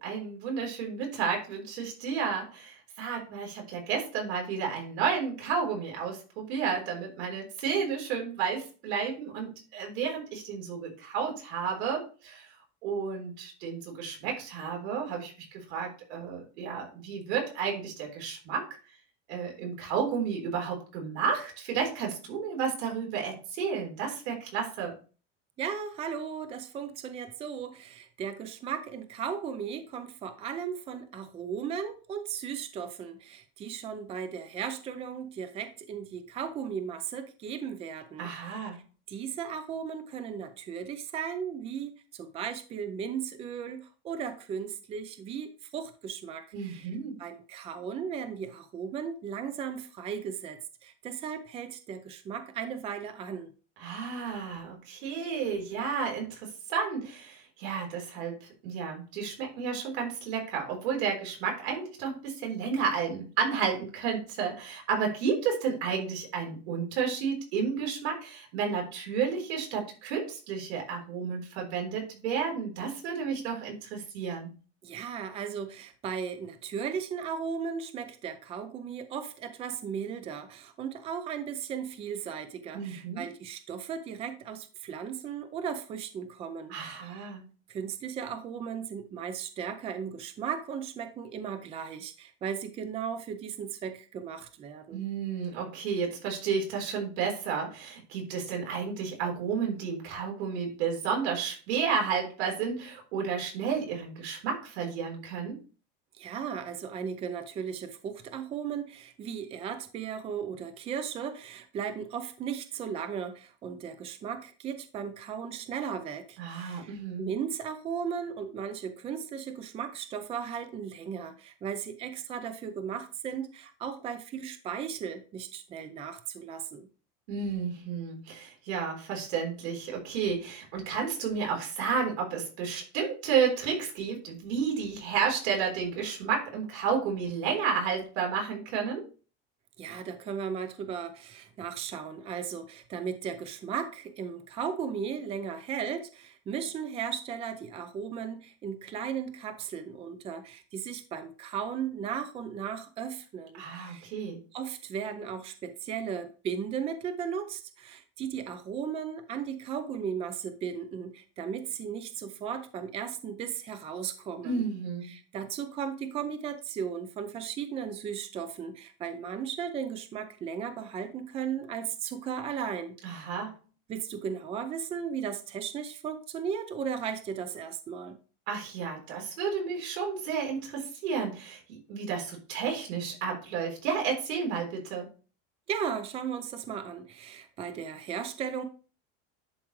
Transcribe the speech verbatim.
Einen wunderschönen Mittag wünsche ich dir. Sag mal, ich habe ja gestern mal wieder einen neuen Kaugummi ausprobiert, damit meine Zähne schön weiß bleiben. Und äh, während ich den so gekaut habe und den so geschmeckt habe, habe ich mich gefragt, äh, ja, wie wird eigentlich der Geschmack äh, im Kaugummi überhaupt gemacht? Vielleicht kannst du mir was darüber erzählen. Das wäre klasse. Ja, hallo, das funktioniert so. Der Geschmack in Kaugummi kommt vor allem von Aromen und Süßstoffen, die schon bei der Herstellung direkt in die Kaugummimasse gegeben werden. Aha, Diese Aromen können natürlich sein, wie zum Beispiel Minzöl oder künstlich wie Fruchtgeschmack. mhm. Beim Kauen werden die Aromen langsam freigesetzt. Deshalb hält der Geschmack eine Weile an. Ah, okay, ja, interessant. Ja, deshalb, ja, die schmecken ja schon ganz lecker, obwohl der Geschmack eigentlich noch ein bisschen länger an, anhalten könnte. Aber gibt es denn eigentlich einen Unterschied im Geschmack, wenn natürliche statt künstliche Aromen verwendet werden? Das würde mich noch interessieren. Ja, also bei natürlichen Aromen schmeckt der Kaugummi oft etwas milder und auch ein bisschen vielseitiger, weil Mhm. die Stoffe direkt aus Pflanzen oder Früchten kommen. Aha. Künstliche Aromen sind meist stärker im Geschmack und schmecken immer gleich, weil sie genau für diesen Zweck gemacht werden. Hm, okay, jetzt verstehe ich das schon besser. Gibt es denn eigentlich Aromen, die im Kaugummi besonders schwer haltbar sind oder schnell ihren Geschmack verlieren können? Ja, also einige natürliche Fruchtaromen wie Erdbeere oder Kirsche bleiben oft nicht so lange und der Geschmack geht beim Kauen schneller weg. Ah, mhm. Minzaromen und manche künstliche Geschmacksstoffe halten länger, weil sie extra dafür gemacht sind, auch bei viel Speichel nicht schnell nachzulassen. Mhm. Ja, verständlich. Okay. Und kannst du mir auch sagen, ob es bestimmte Tricks gibt, wie die Hersteller den Geschmack im Kaugummi länger haltbar machen können? Ja, da können wir mal drüber nachschauen. Also, damit der Geschmack im Kaugummi länger hält, mischen Hersteller die Aromen in kleinen Kapseln unter, die sich beim Kauen nach und nach öffnen. Ah, okay. Oft werden auch spezielle Bindemittel benutzt, die die Aromen an die Kaugummimasse binden, damit sie nicht sofort beim ersten Biss herauskommen. Mhm. Dazu kommt die Kombination von verschiedenen Süßstoffen, weil manche den Geschmack länger behalten können als Zucker allein. Aha. Willst du genauer wissen, wie das technisch funktioniert oder reicht dir das erstmal? Ach ja, das würde mich schon sehr interessieren, wie das so technisch abläuft. Ja, erzähl mal bitte. Ja, schauen wir uns das mal an. Bei der Herstellung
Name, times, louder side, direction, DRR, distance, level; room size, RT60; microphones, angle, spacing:
voice 1, 0.0-12.5 12.8-18.8 19.3-24.9 38.2-38.8 46.5-47.2 53.8-74.5 82.7-83.2 86.7-87.4 94.9-105.6 116.4-117.3 127.3-139.1 153.6-154.4 164.4-165.1 173.0-173.6 178.5-185.1, right 6 dB, 90° right, 1 dB, 3.9 m, -32 dB
voice 2, 25.6-38.7 39.1-46.9 47.2-53.5 74.8-87.3 87.7-95.0 106.2-126.9 139.8-154.1 154.5-164.6 165.0-173.0 173.9-178.2 185.7-188.6, right 7 dB, 20° right, 9 dB, 0.5 m, -36 dB
11.0 x 4.8 x 3.2 m, 0.36 s
cardioid pair, 175°, 32 cm